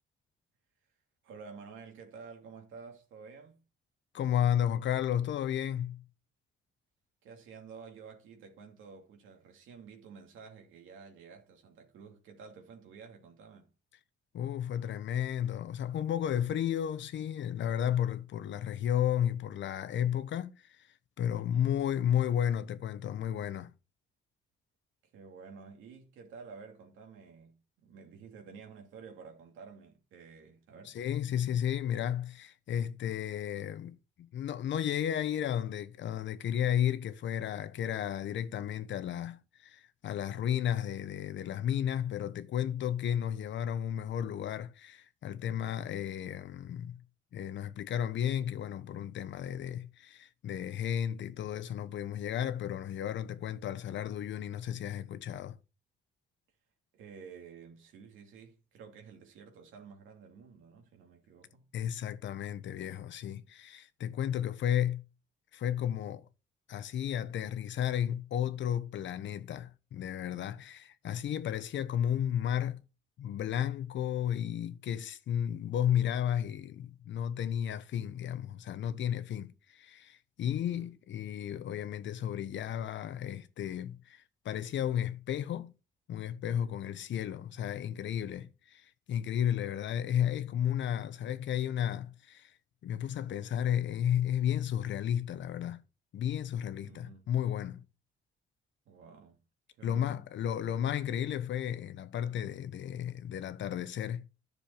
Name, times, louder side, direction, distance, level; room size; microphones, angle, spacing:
voice 1, 1.2-3.6 7.2-13.7 21.4-21.8 25.1-31.0 56.9-61.7 80.4-80.9 96.8-97.2 98.9-99.4 99.8-100.3, right 5 dB, 85° right, 2.6 m, -51 dB
voice 2, 4.1-6.1 14.3-20.9 21.2-23.7 30.8-47.0 47.3-55.6 61.7-65.1 65.5-66.3 66.7-72.8 73.2-85.7 86.1-92.6 92.8-95.8 96.1-97.8 99.8-104.3, left 10 dB, 70° left, 1.1 m, -33 dB
10.5 x 6.8 x 4.4 m
cardioid pair, 90°, 20 cm